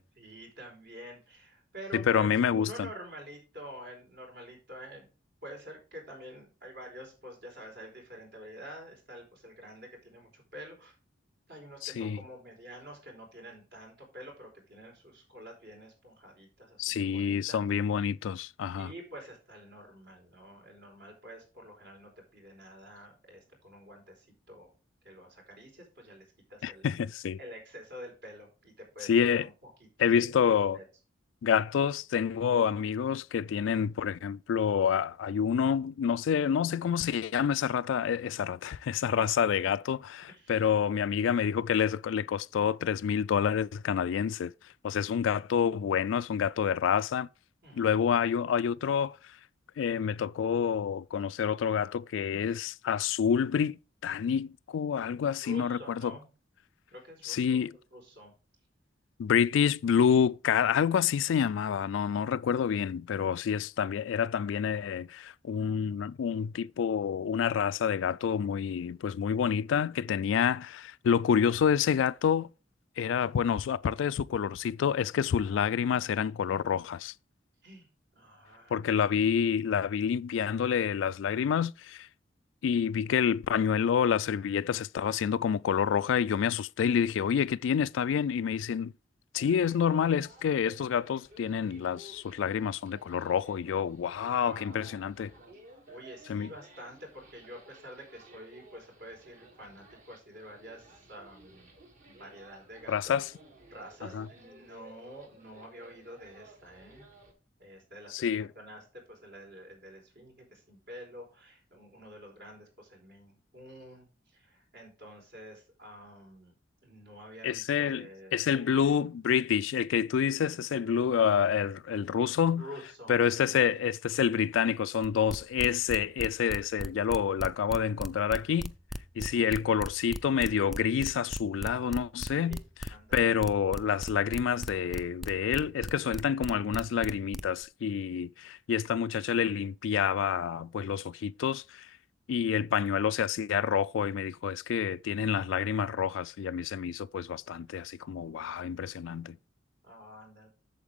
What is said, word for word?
Sí, también. Sí, Pero pero a mí pues me uno gustan. normalito, el normalito, eh, puede ser que también hay varios, pues ya sabes, hay diferente variedad. Está el, pues el grande que tiene mucho pelo. Hay unos que son Sí, como medianos que no tienen tanto pelo, pero que tienen sus colas bien esponjaditas, así muy sí, bonitas. son bien bonitos. Ajá. Y pues está el normal, ¿no? El normal, pues por lo general no te pide nada, este, con un guantecito que los acaricias, pues ya les quitas el, Sí. el exceso del pelo y te puedes Sí, quitar un he, he poquito sin visto pelos. gatos, tengo amigos que tienen, por ejemplo, a- hay uno, no sé, no sé cómo se llama esa rata, e- esa rata, esa raza de gato, pero mi amiga me dijo que les, le costó tres mil dólares canadienses. O sea, es un gato bueno, es un gato de raza. Ujú. Luego hay, o- hay otro, eh, me tocó conocer otro gato que es azul británico, algo así, no Ruso, recuerdo. ¿no? Creo que es ruso, Sí, es ruso. British Blue Cat, algo así se llamaba, no, no recuerdo bien, pero sí es también, era también eh, un, un tipo, una raza de gato muy, pues muy bonita, que tenía, lo curioso de ese gato era, bueno, su- aparte de su colorcito, es que sus lágrimas eran color rojas, porque la Ay, vi, la vi limpiándole las lágrimas y vi que el pañuelo, la servilleta se estaba haciendo como color roja y yo me asusté y le dije, oye, ¿qué tiene? ¿Está bien? Y me dicen, sí, es normal, es que estos gatos tienen las, sus lágrimas son de color rojo y yo, wow, qué wow. impresionante. Oye, Se sí, me... bastante, porque yo a pesar de que soy, pues se puede decir, fanático así de varias am, variedad de gatos, ¿Razas? razas, Ajá. no, no había oído de esta, ¿eh? Este, de las que me Sí, mencionaste, pues el, el, el del esfinge, que es sin pelo, un- uno de los grandes, pues el Maine Coon. Entonces, am, no había es visto el, de es el ese. Blue British, el que tú dices es el Blue, ah, el, el ruso, Ruso, pero este es sí. el, este es el británico, son dos S, S es el, ya lo, lo acabo de encontrar aquí, y sí, el colorcito medio gris azulado, no sé, Sí, ándale. pero las lágrimas de, de él es que sueltan como algunas lagrimitas, y, y esta muchacha le limpiaba pues los ojitos y el pañuelo se hacía rojo y me dijo, es que tienen las lágrimas rojas y a mí se me hizo pues bastante así como, wow, impresionante. Ah, ándale.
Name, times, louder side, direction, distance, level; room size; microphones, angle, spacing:
voice 1, 0.2-2.3 2.6-5.1 5.4-10.9 11.5-17.6 18.7-24.7 25.0-26.9 27.4-29.1 29.4-29.5 30.0-30.3 30.7-30.8 40.3-40.7 47.6-48.0 55.4-56.3 56.9-57.6 57.9-58.3 61.3-61.4 77.6-77.9 78.1-78.8 94.4-94.9 95.5-95.6 95.9-101.7 102.0-103.2 103.7-107.1 107.6-114.1 114.3-116.5 116.8-119.0 122.6-123.6 129.2-129.5 132.5-132.6 132.9-133.2 149.8-150.5, equal, 60° right, 4.3 m, -48 dB
voice 2, 1.9-2.9 11.8-12.2 16.8-18.9 26.6-27.4 29.1-29.5 30.0-30.8 31.4-44.5 44.8-47.3 47.7-49.2 49.8-56.1 57.2-57.7 59.2-72.5 73.0-77.1 78.7-82.1 82.6-88.9 89.3-95.3 96.3-96.5 102.9-103.3 104.1-104.3 108.1-108.5 117.4-122.6 123.1-128.7 129.2-132.6 133.1-141.9 142.3-149.4, left 7 dB, 75° left, 0.3 m, -28 dB
sound 1, 89.3-107.3, right 1 dB, 45° right, 1.9 m, -55 dB
sound 2, 125.0-137.6, equal, ahead, 0.3 m, -37 dB
8.4 x 7.2 x 3.6 m
head